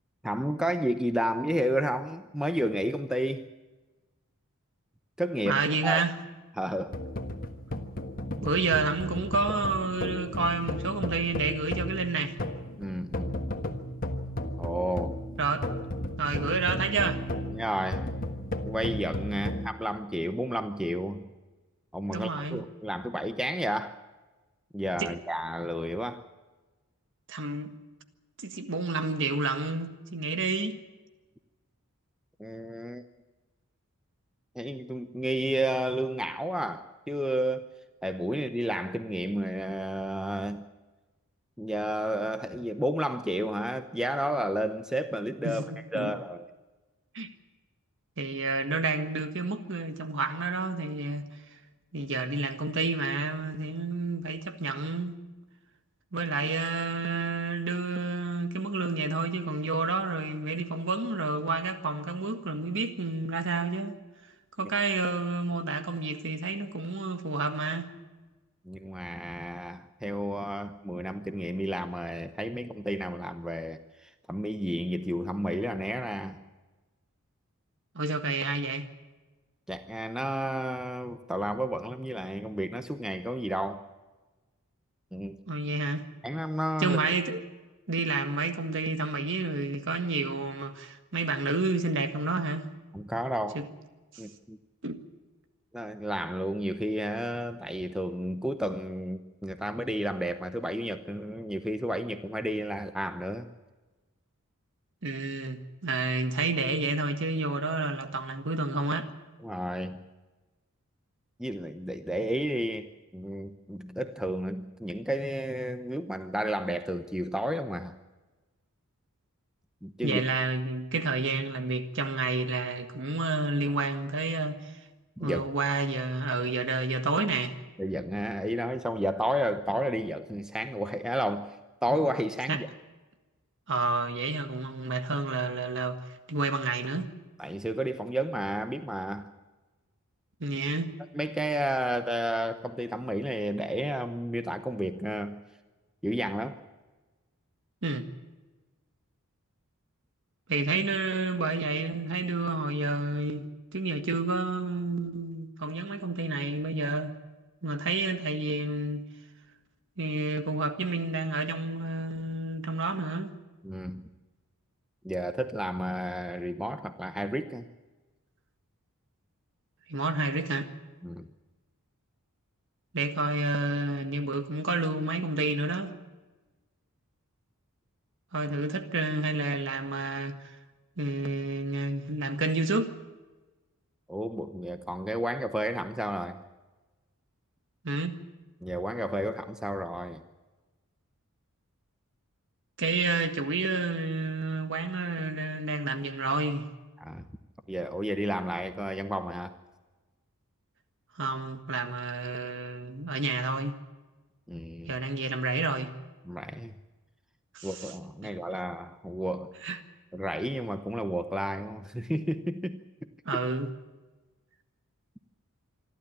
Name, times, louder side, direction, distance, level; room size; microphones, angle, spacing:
voice 1, 0.2-3.5 5.2-6.0 6.6-7.0 12.8-13.3 14.6-15.2 17.5-18.1 18.6-21.3 21.9-24.0 24.7-26.2 32.4-33.0 34.5-37.6 38.0-40.6 41.6-46.5 68.6-76.4 79.7-83.9 85.1-85.4 86.2-87.0 92.9-93.6 94.2-94.6 95.7-103.5 109.4-110.1 111.4-112.9 113.1-118.0 119.8-120.2 125.2-125.5 127.8-131.6 131.8-132.7 137.4-139.3 141.1-145.4 146.0-146.6 163.6-164.0 165.0-167.7 171.0-171.3 184.1-186.4 188.6-190.2 197.0-197.2 197.7-199.5 204.5-204.9 206.2-206.7 207.6-209.5 210.1-212.8 213.3-213.4, equal, 5° right, 0.8 m, -32 dB
voice 2, 5.4-6.1 8.4-12.3 15.4-15.6 16.2-17.2 19.3-19.5 22.1-22.6 25.0-25.1 27.3-27.7 28.4-30.8 45.4-45.6 45.9-46.1 47.1-47.3 48.2-51.2 51.9-55.2 56.1-64.0 64.6-67.9 77.9-78.9 85.5-86.0 86.8-87.4 87.9-92.7 93.5-93.6 94.8-95.0 105.0-109.1 120.0-124.7 125.2-127.5 132.5-132.6 133.7-136.0 136.3-137.1 140.4-140.9 147.8-148.0 150.5-153.5 153.7-157.1 157.6-159.0 160.0-163.3 169.9-170.7 172.9-175.9 178.3-180.5 181.0-182.9 187.8-188.1 192.8-196.7 201.2-203.7 204.9-205.9 207.5-207.9 209.6-209.8 213.2-213.7, right 3 dB, 55° right, 1.7 m, -30 dB
sound 1, 6.9-19.7, left 1 dB, 40° left, 1.4 m, -34 dB
26.5 x 12.0 x 8.7 m
head